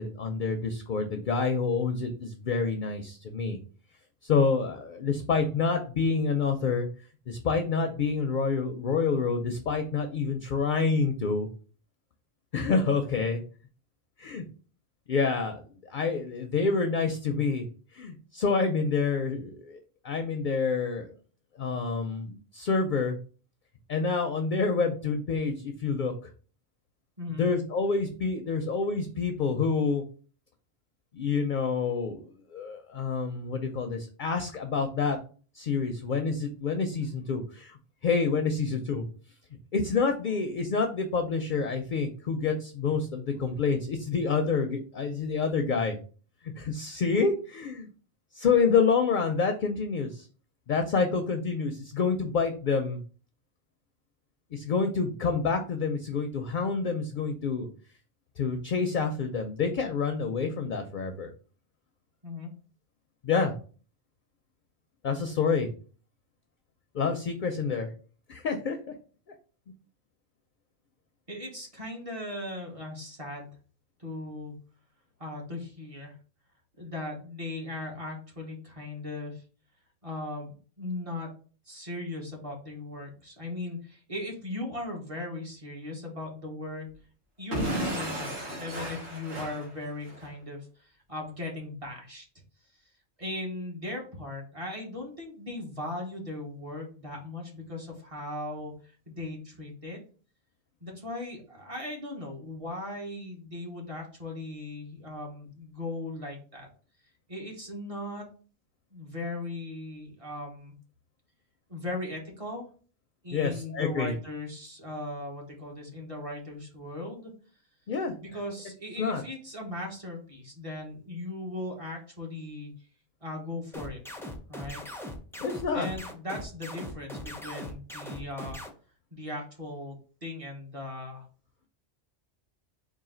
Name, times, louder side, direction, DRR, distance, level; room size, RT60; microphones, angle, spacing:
voice 1, 0.0-3.6 4.2-6.9 7.3-11.5 12.5-13.4 14.2-14.5 15.1-17.7 17.9-19.8 20.0-21.1 21.6-23.2 23.9-26.1 27.4-30.0 31.1-32.2 32.5-35.2 35.6-37.8 38.0-39.1 39.7-46.0 46.4-47.9 48.3-50.3 50.7-53.0 54.5-57.7 58.4-61.3 63.2-63.5 65.0-65.7 66.9-67.9 68.3-68.8 113.3-114.1 117.9-118.1 119.0-119.2 125.4-125.9, left 5 dB, 55° left, 5 dB, 0.6 m, -28 dB
voice 2, 71.3-73.5 74.0-74.6 75.2-76.2 76.8-79.4 80.0-81.3 81.7-86.9 87.4-92.2 93.2-100.0 100.8-106.7 107.3-108.3 108.9-110.7 111.7-112.7 113.2-117.3 118.2-122.7 123.2-124.0 124.5-124.8 125.7-128.6 129.1-131.3, left 2 dB, 35° right, 0 dB, 1.1 m, -38 dB
Explosion / Shatter, 87.5-90.3, right 1 dB, 90° right, 1.5 m, -33 dB
sound 1, 123.7-128.7, left 1 dB, 5° left, 0.3 m, -40 dB
4.0 x 2.6 x 3.7 m, 0.39 s
omnidirectional pair, 1.1 m